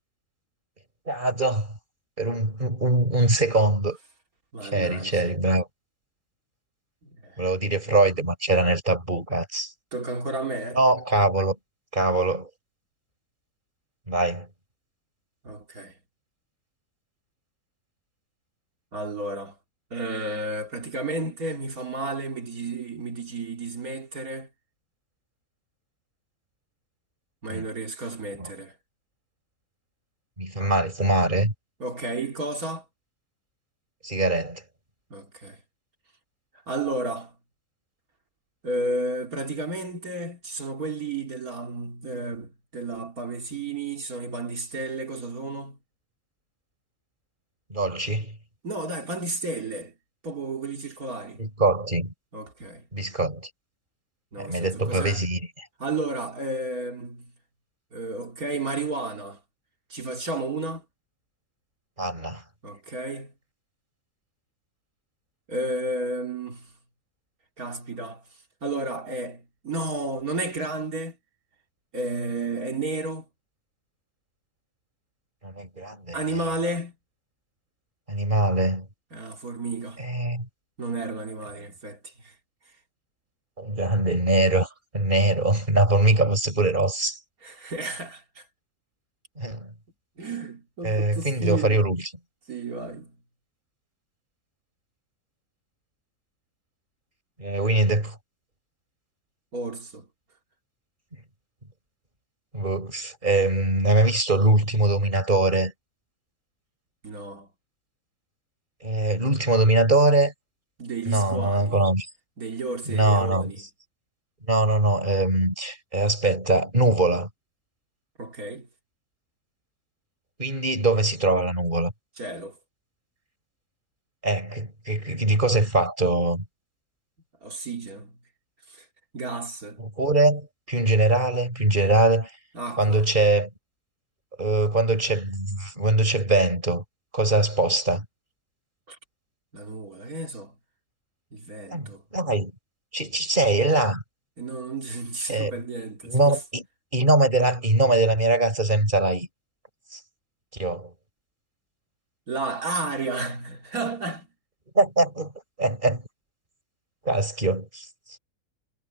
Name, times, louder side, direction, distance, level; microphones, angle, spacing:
voice 1, 1.1-1.7 2.2-4.0 4.6-5.7 7.4-9.7 10.7-11.6 11.9-12.5 14.1-14.5 27.5-27.6 28.4-28.5 30.4-31.5 34.0-34.6 47.7-48.3 51.4-52.1 52.9-53.5 54.4-55.7 62.0-62.4 75.4-76.2 78.1-78.9 80.0-80.5 83.6-84.7 84.9-87.2 89.4-89.7 90.8-92.0 97.4-98.2 102.5-105.7 108.8-110.3 111.1-112.1 112.9-113.5 114.5-117.3 120.4-121.9 124.2-126.4 129.8-132.3 132.8-133.5 134.4-136.8 137.1-138.0 141.7-142.5 142.9-144.0 145.3-145.5 146.0-146.6 146.9-149.3 149.9-150.0 150.5-150.9 154.7-155.3 155.6-156.0 157.0-157.9, right 2 dB, 30° right, 4.8 m, -22 dB
voice 2, 4.5-5.3 7.0-7.5 9.9-10.8 15.4-16.0 18.9-19.6 19.9-24.5 27.4-28.8 31.8-32.8 35.1-35.6 36.7-37.3 38.6-45.8 48.6-49.9 50.2-51.4 52.3-52.8 54.3-55.2 55.8-57.3 57.9-59.4 59.9-60.8 62.6-63.3 65.5-66.7 67.6-68.2 68.6-71.2 71.9-73.2 76.1-76.9 79.1-80.0 80.8-82.3 87.4-88.5 90.2-91.8 92.5-93.1 99.5-100.0 107.0-107.5 110.8-111.9 112.4-113.6 118.2-118.7 122.2-122.6 127.4-128.1 128.7-128.9 129.1-129.8 132.5-133.1 138.9-139.0 139.5-140.5 141.3-142.0 144.4-146.4 152.3-154.3, right 2 dB, 75° right, 3.0 m, -32 dB
omnidirectional pair, 1.5 m